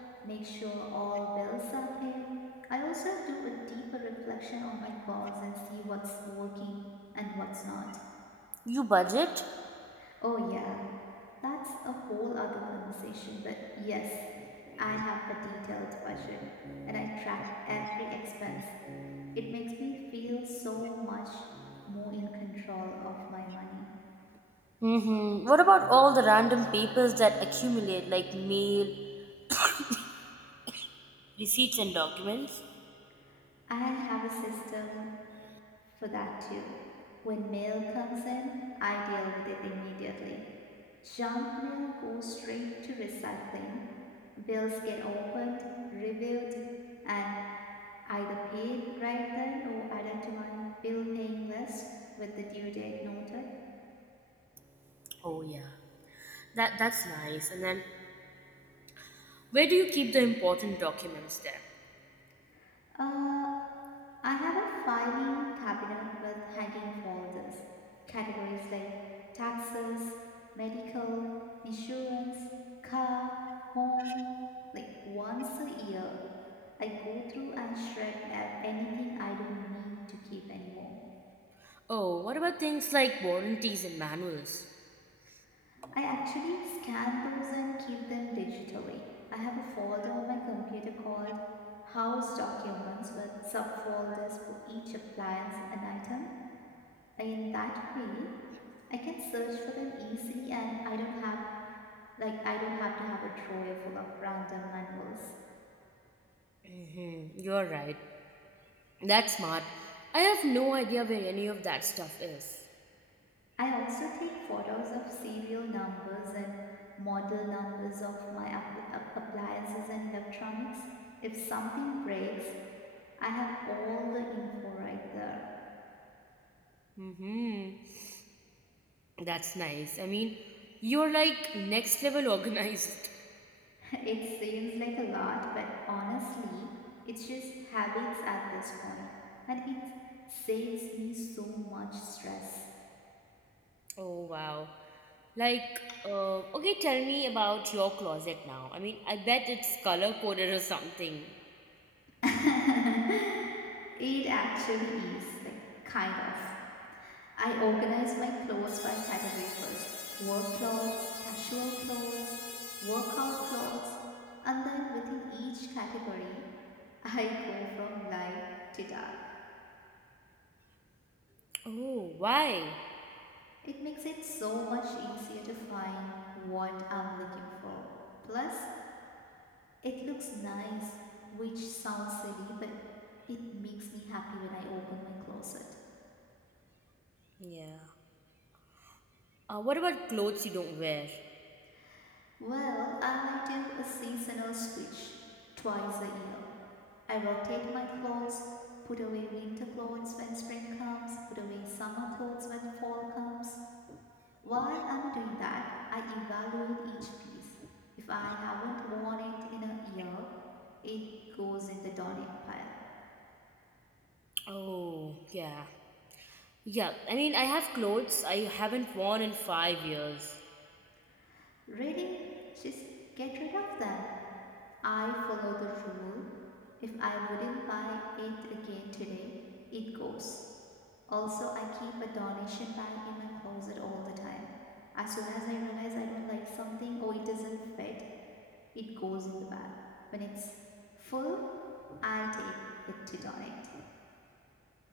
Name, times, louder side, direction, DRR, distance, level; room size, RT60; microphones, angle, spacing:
voice 1, 0.2-2.3 2.7-6.8 7.1-7.9 10.0-10.8 11.4-14.2 14.8-16.4 16.9-18.6 19.4-21.4 21.9-23.9 33.7-35.1 36.0-36.7 37.2-38.5 38.8-40.4 41.0-43.8 44.4-45.6 45.9-46.6 47.0-47.3 48.1-51.8 52.2-53.5 62.5-63.5 64.2-67.6 68.1-68.9 69.3-70.1 70.5-71.3 71.6-72.4 72.8-73.3 73.7-74.2 74.7-76.2 76.8-81.0 85.9-89.0 89.3-91.4 91.8-96.3 97.2-98.3 98.9-101.4 102.2-105.1 113.6-120.8 121.2-122.5 123.2-125.4 133.8-136.7 137.1-139.1 139.5-139.7 140.3-142.6 152.2-153.6 154.0-155.6 155.8-156.5 157.0-159.9 160.2-160.9 161.2-162.4 162.8-164.0 164.4-166.4 167.0-168.4 168.7-169.1 173.6-177.9 178.2-178.6 179.8-180.9 181.3-182.7 183.3-185.6 191.7-195.1 195.6-196.4 197.1-198.4 198.8-203.6 204.4-205.6 205.9-207.4 208.0-210.3 210.8-212.7 221.3-222.2 222.6-222.8 223.2-224.1 224.8-226.2 226.8-229.3 229.7-230.4 231.1-234.4 234.9-237.9 238.7-239.7 240.1-240.5 241.0-241.4 242.0-242.5 243.1-243.5, left 2 dB, 55° left, -1 dB, 1.0 m, -37 dB
voice 2, 8.7-9.5 14.7-14.8 16.1-17.1 17.7-17.8 18.5-19.5 21.6-21.9 24.8-29.2 29.5-30.1 30.7-30.9 31.4-32.6 55.2-55.8 56.1-57.9 59.0-61.6 81.9-84.7 85.8-86.0 106.6-108.0 109.0-109.7 110.1-112.6 127.0-128.2 129.2-130.3 130.8-132.9 144.0-144.7 145.4-145.6 146.0-151.3 171.6-172.8 187.4-187.9 189.5-191.2 203.9-204.0 214.5-215.7 216.2-216.4 216.7-220.4 241.9-242.0 243.7-243.8, right 2 dB, 10° right, 8 dB, 0.3 m, -31 dB
sound 1, 158.7-163.7, left 6 dB, 90° left, 2.1 m, -42 dB
18.5 x 14.5 x 2.4 m, 2.9 s
head